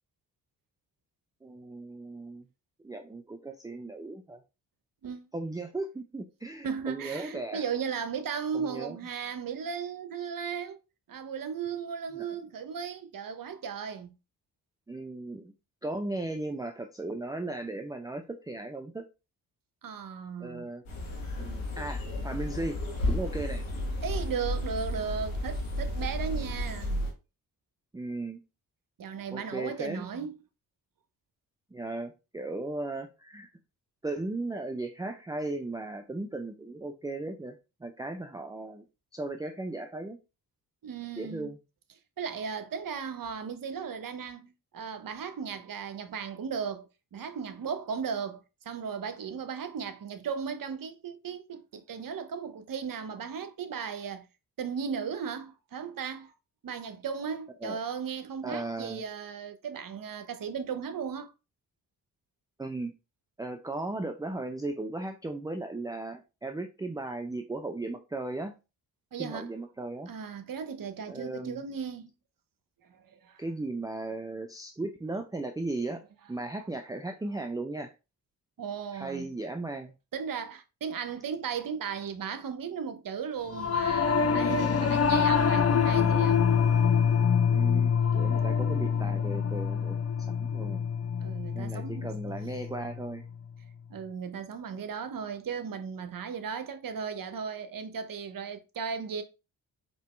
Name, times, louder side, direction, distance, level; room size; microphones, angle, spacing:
voice 1, 1.4-2.5 2.8-4.4 5.3-7.6 8.5-9.0 12.1-12.2 14.9-15.5 15.8-19.1 20.4-20.8 21.4-22.8 23.1-23.6 27.9-28.4 29.3-30.1 31.7-33.5 34.0-38.8 39.1-40.2 41.1-41.6 57.6-57.8 58.4-59.0 62.6-62.9 63.4-68.5 69.2-70.1 71.1-71.6 73.4-76.0 76.3-77.9 78.9-79.9 87.5-90.0 90.3-90.8 91.5-93.3, right 2 dB, 10° right, 0.5 m, -36 dB
voice 2, 6.6-10.8 11.1-14.1 19.8-20.7 24.0-27.0 29.0-30.4 40.8-41.5 42.2-54.3 54.6-56.3 56.6-61.3 69.1-69.5 70.1-72.1 72.9-73.4 78.6-79.3 80.1-86.4 91.2-92.4 93.9-99.2, right 6 dB, 45° right, 0.8 m, -36 dB
sound 1, 20.9-27.1, left 1 dB, 85° left, 1.6 m, -32 dB
Singing / Musical instrument, 83.5-93.1, left 7 dB, 30° left, 0.6 m, -25 dB
4.4 x 3.0 x 3.2 m
hypercardioid pair, 40°, 46 cm